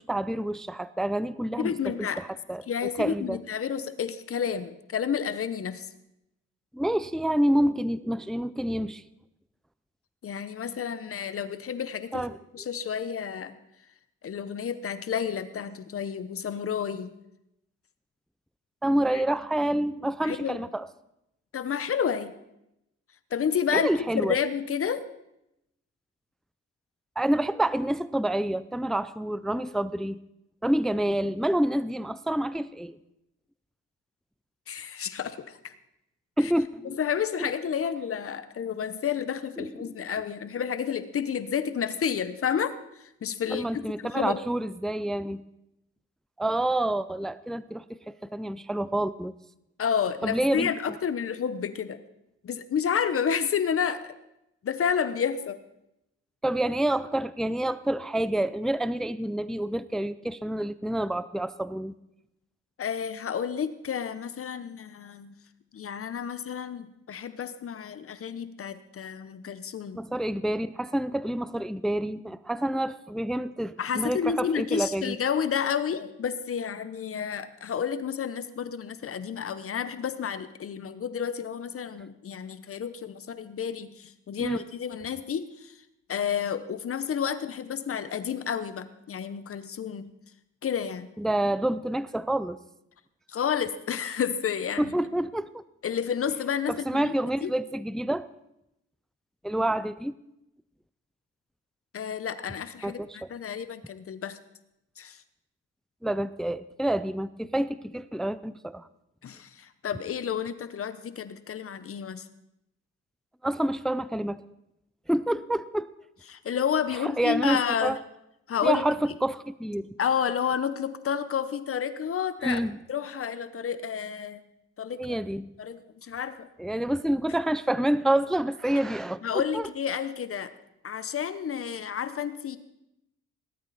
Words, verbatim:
تعبير وِش حتى، أغانيه كلّها سيبِك من مستفزة تع حتى يعني سيبِك من وكئيبة. التعبير وس الكلام، كلام الأغاني نفْسه. ماشي يعني ممكن يتمش ممكن يمشي. يعني مثلًا لو بتحبي الحاجات آه. الفرفوشة شوية، الأغنية بتاعة ليلى بتاعته طيب وساموراي. ساموراي رحّال، ما بافهمش أيوه. كلماتها أصلًا. طب ما حلوة أهي. طب أنتِ بقى فين ليكِ في الحلوة؟ الراب وكده؟ أنا باحب الناس الطبيعية، تامر عاشور، رامي صبري، رامي جمال، مالهم الناس دي مقصّرة معاكِ في إيه؟ مش عارفة. بس ما باحبش الحاجات اللي هي ال الرومانسية اللي داخلة في الحزن أوي، أنا باحب الحاجات اللي بتجلد ذاتِك نفسيًا، فاهمة؟ مش في طب ما أنتِ من تامر الخبط. عاشور إزاي يعني؟ آه، لأ كده أنتِ رُحتِ في حتّة تانية مش حلوة خالص. آه، طب ليه يا نفسيًا بنتي؟ أكتر من الحب كده، بس مش عارفة باحس إن أنا ده فعلًا بيحصل. طب يعني إيه أكتر يعني إيه أكتر حاجة غير أمير عيد والنبي وغير كاريوكي عشان أنا الاتنين أنا باع بيعصبوني؟ آآ هاقول لِك مثلًا يعني أنا مثلًا باحب أسمع الأغاني بتاعة أم كلثوم. مسار إجباري، حاسة إن أنتِ هتقولي مسار إجباري، حاسة إن أنا فهمت حسيت دماغِك إن أنتِ رايحة في ما إيه في لكيش في الأغاني. الجو ده أوي، بس يعني هاقول لِك مثلًا ناس برضه من الناس القديمة أوي، يعني أنا باحب أسمع ال اللي موجود دلوقتي اللي هو مثلًا يعني كايروكي ومسار إجباري ودينا إمم. الوتيدي والناس دي، آآ وفي نفس الوقت باحب أسمع القديم أوي بقى، يعني أم كلثوم كده يعني. ده دونت ميكس خالص. خالص بس يعني اللي في النُص بقى الناس طب اللي سمعتِ أغنية دي ويجز الجديدة؟ الوعد دي؟ آآ لأ، أنا آخر حاجة سمعتهاش سمعتها شكلِك. تقريبًا كانت البخت. لا ده أنتِ أنتِ كده قديمة، أنتِ فايتِك كتير في الأغاني بصراحة. طب إيه الأغنية بتاعة الوعد دي كانت بتتكلم عن إيه مثلًا؟ أنا أصلًا مش فاهمة كلماتها. اللي هو بيقول يعني أنا مش فيها فاهماها، فيها هاقول لِك حرف القاف كتير. آه، اللي هو نطلق طلقة في طريقها ت إمم. تروحها إلى طريق آآ طليقها هي دي. طريقها مش عارفة. يعني بُصّي من كتر إحنا مش فاهمينها أصلًا بس هي دي آه. هاقول لِك ليه قال كده، عشان عارفة أنتِ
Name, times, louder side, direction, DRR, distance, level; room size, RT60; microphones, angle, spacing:
voice 1, 0.0-2.6 3.0-3.4 6.7-9.0 12.1-12.4 18.8-20.9 23.7-24.4 27.2-30.2 30.6-33.0 36.4-37.0 37.4-37.5 39.6-40.0 43.5-45.4 46.4-49.3 50.2-50.7 56.4-62.0 69.9-75.2 84.4-84.6 91.2-92.6 94.8-95.6 96.7-98.3 99.4-100.1 102.8-103.2 106.0-108.9 113.4-114.4 115.1-115.9 117.2-118.0 118.6-119.9 122.4-122.8 125.0-125.5 126.6-129.7, right 1 dB, ahead, 16 dB, 0.4 m, -28 dB
voice 2, 1.6-2.2 2.7-5.9 10.2-12.3 12.5-13.5 14.2-17.1 19.1-19.2 20.2-20.6 21.5-22.4 23.3-25.0 34.7-35.7 36.4-36.5 36.8-44.4 49.8-52.0 52.4-54.2 54.6-55.6 62.8-65.3 65.7-70.0 73.8-85.8 86.1-90.0 90.6-91.1 93.3-94.9 95.8-97.1 97.4-97.5 101.9-104.4 105.0-105.2 109.2-112.3 116.3-118.0 118.5-118.8 120.0-122.6 122.9-124.4 124.8-125.1 125.6-126.5 129.2-130.5 130.8-132.6, left 7 dB, 50° left, 13 dB, 1.0 m, -30 dB
19.0 x 12.5 x 4.2 m, 0.83 s
cardioid pair, 90°, 30 cm